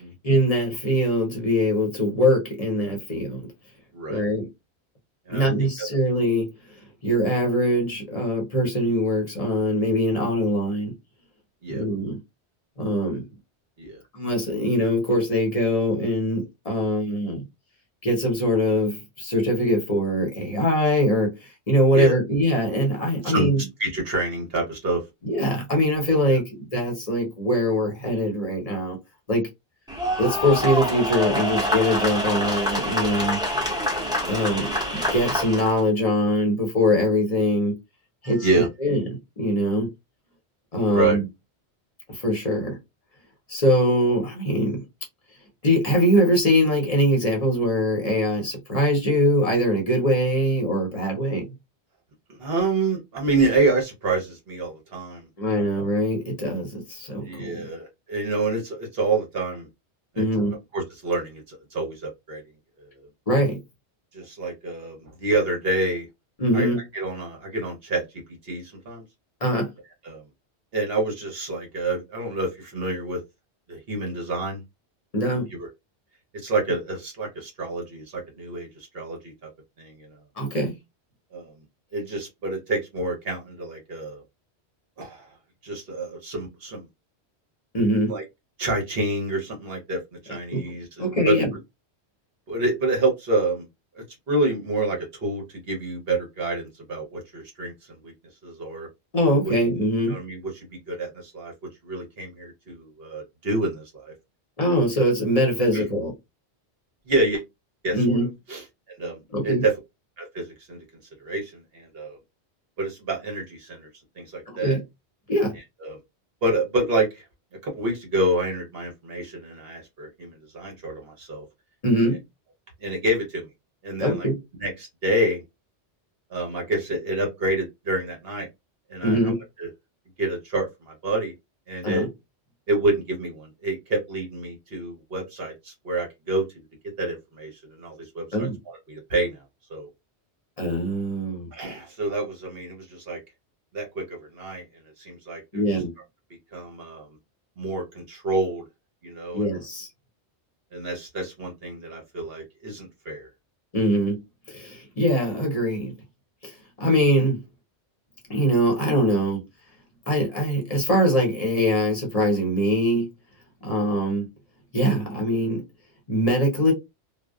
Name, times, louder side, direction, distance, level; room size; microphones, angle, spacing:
voice 1, 0.2-3.5 4.1-4.5 5.3-6.5 7.0-10.9 11.7-12.2 12.8-13.2 14.1-17.4 18.0-23.6 25.2-29.0 29.3-29.5 30.2-33.4 34.2-37.7 38.2-38.5 38.8-39.9 40.7-41.2 42.1-42.8 43.5-44.8 45.6-51.5 55.4-57.7 60.2-60.5 63.3-63.6 66.4-66.8 69.4-69.7 75.1-75.5 80.4-80.7 87.7-88.1 90.5-90.6 91.0-91.5 99.1-100.2 104.6-106.1 107.9-108.3 109.3-109.6 114.5-114.8 115.3-115.5 121.8-122.2 124.0-124.4 129.0-129.4 131.8-132.1 138.3-138.6 140.6-141.5 145.5-145.9 149.3-149.9 153.7-154.2 154.5-155.9 156.4-156.5 156.8-157.4 158.3-159.4 160.1-163.1 163.6-164.3 164.7-165.6 166.1-166.7, equal, 40° left, 0.8 m, -22 dB
voice 2, 5.3-6.0 11.6-11.8 13.8-14.0 21.9-22.2 23.2-23.5 23.8-25.0 38.2-38.7 40.9-41.2 52.3-55.3 57.2-59.7 60.1-60.3 60.7-62.4 62.8-62.9 64.1-66.1 66.5-68.0 68.4-69.0 70.0-70.2 70.7-73.2 73.7-74.6 75.5-75.7 76.3-79.3 79.8-79.9 81.3-81.5 81.9-84.2 85.0-85.3 85.6-86.8 88.1-88.2 88.6-91.4 92.5-93.7 93.9-98.1 98.4-98.9 100.1-100.5 100.9-101.5 101.8-104.1 105.7-105.8 107.1-107.4 107.8-108.2 108.5-108.6 109.0-109.7 110.2-110.8 111.2-112.2 112.8-113.9 114.2-114.8 115.8-116.0 116.4-117.2 117.6-121.4 122.8-123.5 123.8-124.3 124.6-125.4 126.3-128.5 128.9-129.3 129.6-129.7 130.2-131.3 131.7-132.1 132.7-136.4 137.0-139.4 139.7-139.9 141.5-143.2 143.7-144.6 145.0-145.6 146.5-147.1 147.6-148.6 149.0-149.5 150.7-153.3, right 2 dB, 60° right, 1.1 m, -27 dB
sound 1, 29.9-35.8, equal, 5° right, 0.6 m, -26 dB
2.6 x 2.1 x 2.3 m
omnidirectional pair, 1.1 m